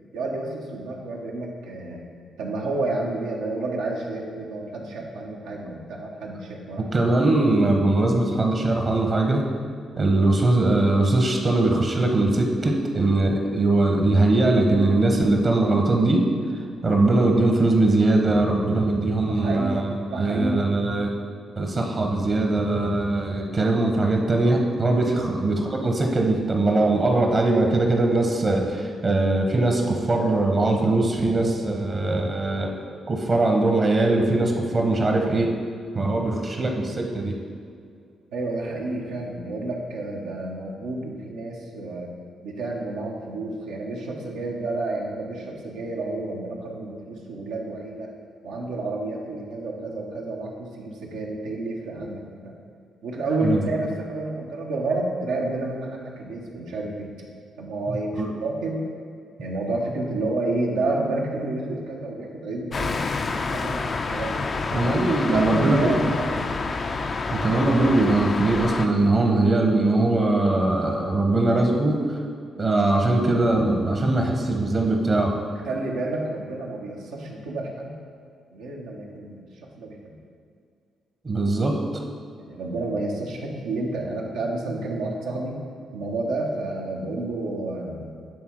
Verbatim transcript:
يقعد يمسك صباعك ويقعد يقول لك آه، طب ما هو يا عم ليه ده هو راجل عايش في حته كده ومحدش يعرف عنه حاجه وبتاع محدش يعرف عنه. وكمان بمناسبة محدش يعرف عنه حاجة، الوسواس آه، الوسواس الشيطاني بيخش لك من سكة إن هو يهيأ لك إن الناس اللي بتعمل الغلطات دي ربنا مديهم فلوس بزيادة، ربنا ده مديهم حقيقي آه، ده حقيقي. آه، صحة بزيادة، آه، كريمهم في حاجات تانية. هو بيدخ- بيدخلك من السكة دي. طب ما أنا مقرط عادي، ما كده كده الناس آه، في ناس كفار معاهم فلوس، في ناس آه، كفار عندهم عيال، وفي ناس كفار مش عارف إيه. ما هو بيخش لك من السكة دي. ايوه ده حقيقي فعلا يقول لك آه، ده موجود وفي ناس آه، بتعمل ومعاهم فلوس يعني بيشرب سجاير ده لا يعني ده بيشرب سجاير اهو ربنا كرمه بفلوس وولاد وعيله وعنده العربيات اللي كذا وكذا وكذا ومعاه فلوس يجيب سجاير انت ايه اللي يفرق عنك انت وتلاقي اول ما تلاقي نفسك اول ما تجرب الغلط تلاقي ربنا منع عنك الاسم ومش عارف ايه طب ما هو هي مش موضوع كده يعني موضوع فكره اللي هو ايه ده ربنا كاتب له رزقه في كذا وبياخد رزقه كمان لا ربنا بي... لا وكمان ربنا بيبقى مدير أصلا إن هو مهيأ له إن هو ربنا رزقه، آه، عشان كده، عشان ما يحسش بالذنب بتاعه. خلي بالك ربنا ما بييسرش التوبه لحد غير لما يكون الشخص ده بيحبه بالظبط. يعني ربنا ما ييسرش حته اللي انت يعني انا كنت قاعد مثلا بكلم واحد صاحبي في الموضوع ده فبقول له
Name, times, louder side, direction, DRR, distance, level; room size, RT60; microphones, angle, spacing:
voice 1, 0.1-2.0 2.4-6.9 19.2-19.8 20.1-20.7 25.1-25.3 38.3-42.1 42.4-48.1 48.4-52.5 53.0-57.1 57.6-58.8 59.4-64.4 64.7-64.8 65.1-66.4 75.6-77.9 78.5-80.1 82.4-85.6 85.9-88.1, right 2 dB, 90° right, -2 dB, 0.9 m, -30 dB
voice 2, 6.9-9.4 10.0-16.2 16.8-21.1 21.6-32.7 33.1-35.5 35.9-37.3 53.4-53.6 57.9-58.3 64.7-66.0 67.3-72.0 72.6-75.3 81.2-82.0, right 2 dB, 45° right, 2 dB, 1.0 m, -21 dB
sound 1, 62.7-68.9, left 4 dB, 45° left, 0.4 m, -28 dB
8.5 x 3.5 x 4.5 m, 2.3 s
supercardioid pair, 55°, 0 cm